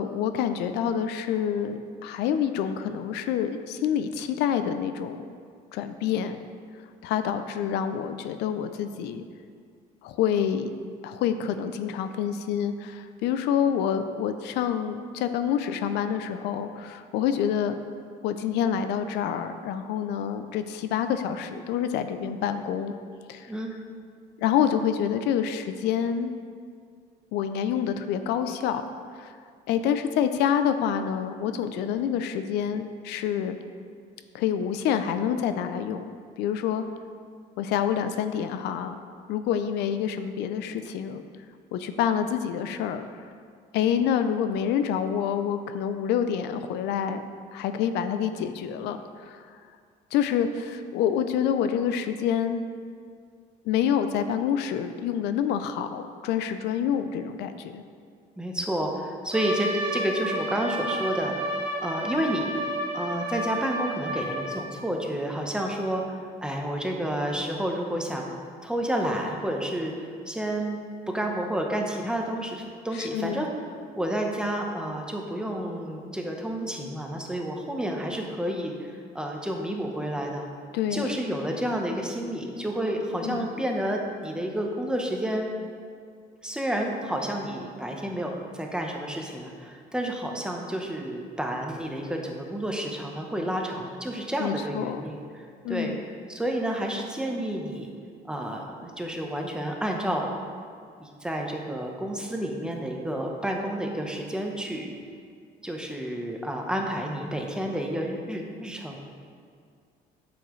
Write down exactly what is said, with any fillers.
我感觉到的是，还有一种可能是心理期待的那种转变，它导致让我觉得我自己会会可能经常分心。比如说我我上在办公室上班的时候，我会觉得我今天来到这儿，然后呢，这七八个小时都是在这边办公，嗯。然后我就会觉得这个时间我应该用的特别高效。哎，但是在家的话呢，我总觉得那个时间是可以无限还能再拿来用。比如说我下午两三点哈，如果因为一个什么别的事情，我去办了自己的事儿，哎，那如果没人找我，我可能五六点回来还可以把它给解决了。就是我我觉得我这个时间没有在办公室用的那么好，专时专用这种感觉。没错，所以这这个就是我刚刚所说的，呃，因为你呃在家办公可能给人一种错觉，好像说，哎，我这个时候如果想偷一下懒，或者是先不干活或者干其他的东西东西，反正是。我在家呃就不用这个通勤了，那所以我后面还是可以呃就弥补回来的。就对。是有了这样的一个心理，就会好像变得你的一个工作时间，虽然好像你白天没有在干什么事情了，但是好像就是把你的一个整个工作时长呢会拉长，就是这样的一个原没错。因。对，嗯。所以呢，还是建议你呃就是完全按照你在这个公司里面的一个办公的一个时间去，就是啊、安排你每天的一个日日程。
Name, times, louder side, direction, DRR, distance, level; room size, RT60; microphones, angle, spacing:
voice 1, 0.0-5.3 5.7-6.4 7.0-9.2 10.0-10.7 11.0-17.8 18.2-22.9 23.3-23.5 24.4-26.3 27.3-28.8 29.2-29.3 29.7-33.6 34.3-36.1 36.4-36.8 37.6-39.0 39.3-41.2 41.7-43.1 43.7-47.2 47.5-49.0 49.2-49.4 50.1-52.6 53.7-57.8 72.9-73.5 80.7-81.1 83.2-83.5 94.4-95.0 95.6-96.0, left 8 dB, 85° left, 9 dB, 0.5 m, -27 dB
voice 2, 58.4-62.6 62.9-68.3 68.6-70.8 71.1-73.5 74.0-80.5 80.9-85.5 86.4-95.2 95.7-95.9 96.3-97.9 98.3-100.3 101.0-104.9 105.6-109.0, right 1 dB, 5° right, 1 dB, 1.0 m, -30 dB
Trumpet, 59.3-64.6, right 1 dB, 35° right, 1.8 m, -31 dB
8.8 x 7.0 x 3.2 m, 2.2 s
cardioid pair, 110°, 17 cm